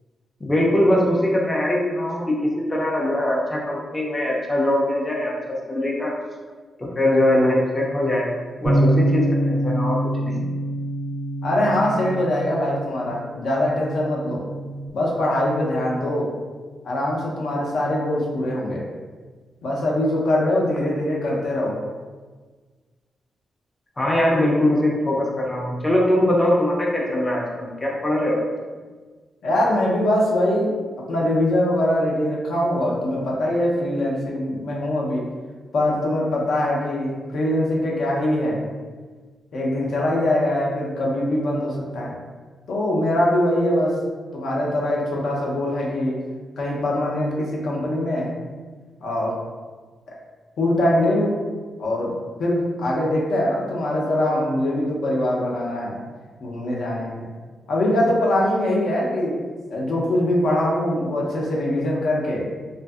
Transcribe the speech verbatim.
बिल्कुल, बस उसी का तैयारी कर रहा हूँ कि किसी तरह जो है अच्छा कंपनी में अच्छा जॉब मिल जाए, अच्छा सैलरी का। तो फिर जो है लाइफ सेट हो जाए। बस उसी चीज का टेंशन है, और कुछ नहीं। अरे हाँ, सेट हो जाएगा भाई तुम्हारा। ज्यादा टेंशन मत लो। बस पढ़ाई पे ध्यान दो। आराम से तुम्हारे सारे गोल्स पूरे होंगे। बस अभी जो कर रहे हो धीरे धीरे करते रहो। हाँ यार, बिल्कुल उसी पे फोकस कर रहा हूँ। चलो तुम बताओ, तुम्हारा क्या चल रहा है आजकल, क्या पढ़ रहे हो? यार मैं भी बस वही अपना रिवीजन वगैरह रेडी रखा हूँ, और तुम्हें पता ही है फ्रीलैंसिंग में हूँ अभी। पर तुम्हें पता है कि फ्रीलैंसिंग के क्या ही है, एक दिन चला ही जाएगा या फिर कभी भी बंद हो सकता है। तो मेरा भी वही है, बस तुम्हारे तरह एक छोटा सा गोल है कि कहीं परमानेंट किसी कंपनी में फुल टाइम ले लूँ। और फिर आगे देखते हैं ना, तुम्हारे तरह हम मुझे भी तो परिवार बनाना है, घूमने जाने हैं। अभी का तो प्लानिंग यही है कि जो कुछ भी पढ़ा हूँ उनको अच्छे से रिवीजन करके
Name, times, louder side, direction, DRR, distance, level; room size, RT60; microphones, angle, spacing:
voice 1, 0.4-5.3 5.6-6.2 6.8-8.3 8.6-10.4 24.0-28.4, left 1 dB, 15° left, -3 dB, 0.4 m, -21 dB
Bass guitar, 8.7-14.9, right 1 dB, 75° right, 0.5 m, -25 dB
voice 2, 11.4-14.4 14.9-16.3 16.8-18.8 19.6-21.8 29.4-30.7 31.1-35.3 35.7-38.6 39.5-42.2 42.7-44.0 44.3-46.2 46.6-48.3 49.0-49.4 50.6-51.4 51.8-56.0 56.4-57.3 57.7-59.4 59.7-62.5, left 1 dB, 75° left, -3 dB, 0.5 m, -22 dB
2.6 x 2.5 x 2.3 m, 1.4 s
wide cardioid pair, 130°, 0 cm